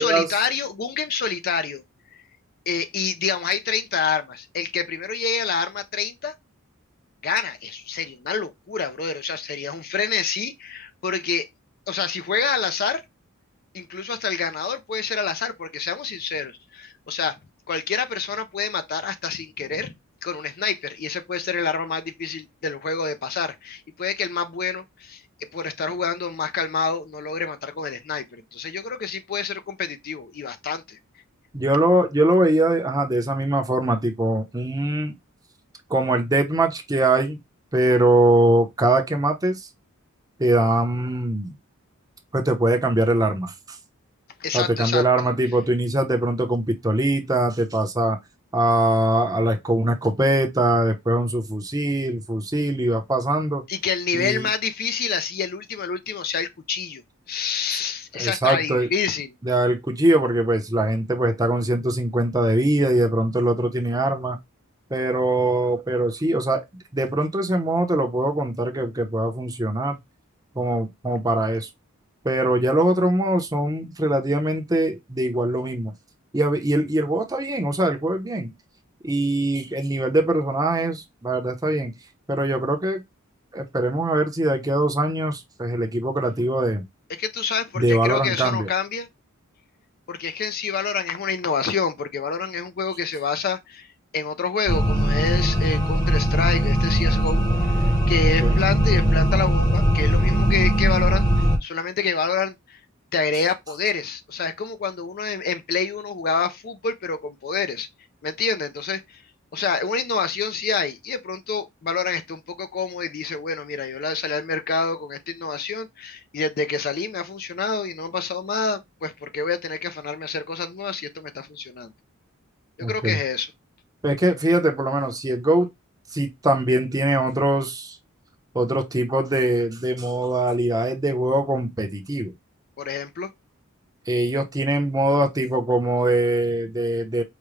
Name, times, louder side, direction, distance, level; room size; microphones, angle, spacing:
voice 1, 0.0-1.8 2.7-6.3 7.2-11.5 11.9-13.0 13.7-17.4 17.7-19.9 20.2-25.2 25.5-31.0 44.4-45.0 53.7-57.0 57.3-59.3 87.2-89.1 90.1-93.9 94.1-102.8 103.1-107.9 108.2-109.2 109.5-121.9 122.9-123.5 132.8-133.3, left 5 dB, 45° left, 0.4 m, -27 dB
voice 2, 31.5-35.1 35.9-37.4 37.7-39.6 40.4-41.5 42.3-43.5 44.5-48.2 48.5-53.6 54.1-54.5 58.1-58.9 59.4-64.4 64.9-66.6 66.9-70.0 70.6-71.7 72.2-75.9 76.3-78.5 79.0-81.9 82.3-83.0 83.5-86.8 87.8-88.7 98.4-98.6 122.8-123.2 124.0-125.7 126.1-128.0 128.5-132.3 134.1-137.2, right 1 dB, 15° right, 0.7 m, -22 dB
sound 1, 94.7-101.6, equal, 20° left, 0.9 m, -20 dB
4.9 x 2.2 x 3.1 m
head